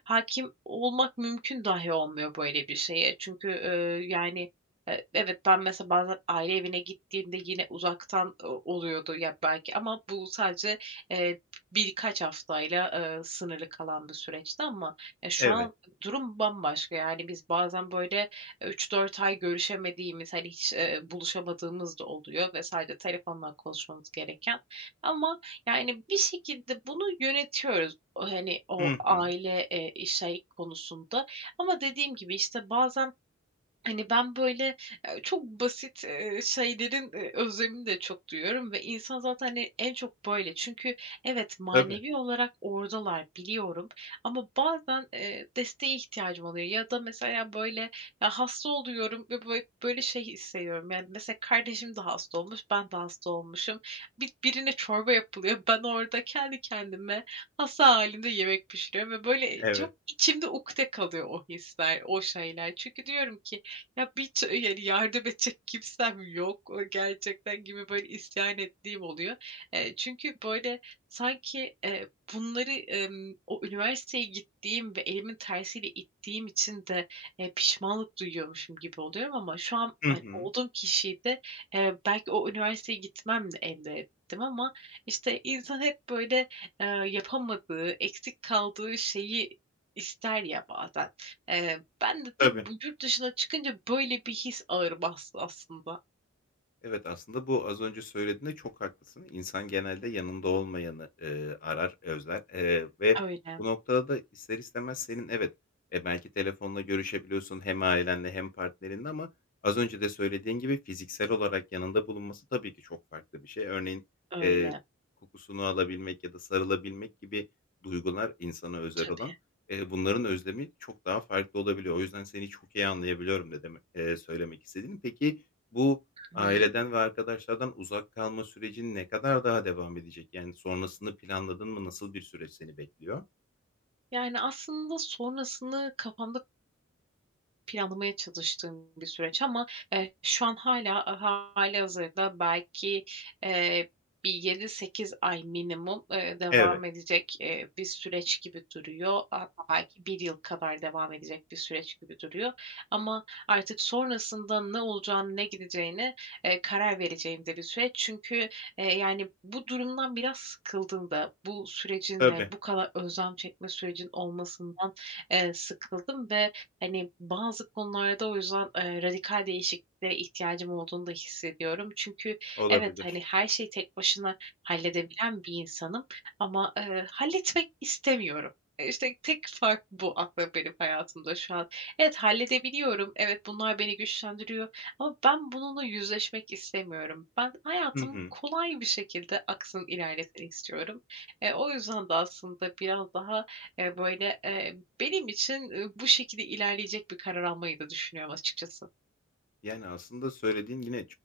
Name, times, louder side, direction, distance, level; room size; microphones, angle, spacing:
voice 1, 0.0-4.5 4.9-11.4 11.7-15.7 16.0-33.1 33.8-59.9 60.2-75.9 76.2-84.0 84.3-89.5 90.0-96.0 103.1-103.6 114.3-114.8 119.0-119.3 126.3-126.7 134.1-136.4 137.7-143.8 144.2-148.5 148.8-151.9 152.2-169.8 170.0-178.5 178.8-198.8, right 2 dB, 30° right, 0.7 m, -32 dB
voice 2, 28.8-29.2 41.7-42.0 59.6-59.9 80.0-80.5 92.4-92.6 96.8-103.2 103.6-105.5 105.9-109.3 109.6-112.7 113.1-114.0 114.4-114.7 115.3-117.4 117.8-119.3 119.7-125.4 125.7-126.0 126.3-133.2 146.5-146.8 162.2-162.5 172.6-172.8 187.9-188.3 199.6-201.0, left 3 dB, 40° left, 0.6 m, -31 dB
2.5 x 2.0 x 3.7 m
head